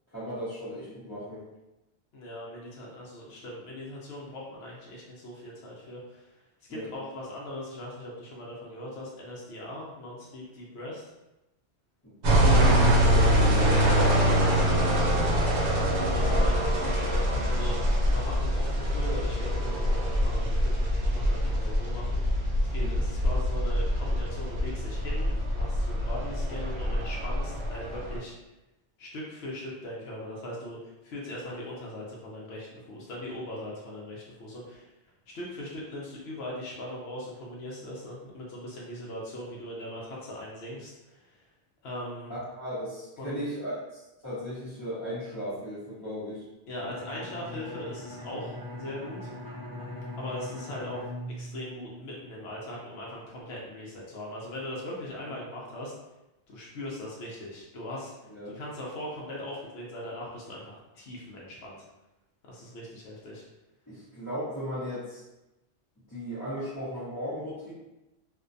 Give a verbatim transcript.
kann man das schon echt gut machen. Ja, Medita also stimmt, Meditation braucht man eigentlich echt nicht so viel Zeit für. Es gibt Nee. auch was anderes, ich weiß nicht, ob du schon mal davon gehört hast, N S D R, Non-Sleep Deep Rest. Stück für Stück deinen Körper. Das heißt, du fühlst erstmal die Unterseite von deinem rechten Fuß, dann die Oberseite von deinem rechten Fuß. Und Stück für Stück nimmst du überall die Spannung raus und kombinierst das dann mit so ein bisschen die Situation, wie du in der Matratze einsinkst. Ähm, Ah, das und kenne ich als tatsächliche Einschlafhilfe, glaube ich. ja, als Einschlafhilfe ist es auch sehr gut, aber es ist halt auch extrem gut mitten im Alltag, um einfach einen kompletten Reset zu haben. Also wenn du das wirklich einmal gemacht hast, du spürst das richtig. Du hast, du Ja. kannst davor komplett aufgedreht sein, danach bist du einfach tiefenentspannt. Das ist richtig heftig. Ich glaube, wenn man jetzt die angesprochene Morgenroutine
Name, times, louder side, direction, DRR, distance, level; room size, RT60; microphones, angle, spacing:
voice 1, 0.1-1.4 6.7-6.9 12.0-12.1 12.4-15.3 22.8-23.0 42.3-46.4 55.2-55.3 58.3-58.6 63.9-65.2 66.1-67.7, equal, 20° left, -13 dB, 0.6 m, -36 dB
voice 2, 2.1-6.4 6.7-11.0 15.7-17.8 18.1-20.8 21.0-28.3 29.0-34.9 35.3-41.5 41.8-42.3 43.2-43.5 46.7-49.3 50.2-51.1 51.4-55.9 56.5-58.1 58.4-61.9 62.4-63.4, left 1 dB, 75° left, -4 dB, 0.9 m, -40 dB
sound 1, 12.2-28.2, equal, 85° right, 0.9 m, -24 dB
Bowed string instrument, 46.8-52.5, left 1 dB, 30° right, 0.5 m, -41 dB
2.5 x 2.1 x 2.5 m, 0.96 s
omnidirectional pair, 1.1 m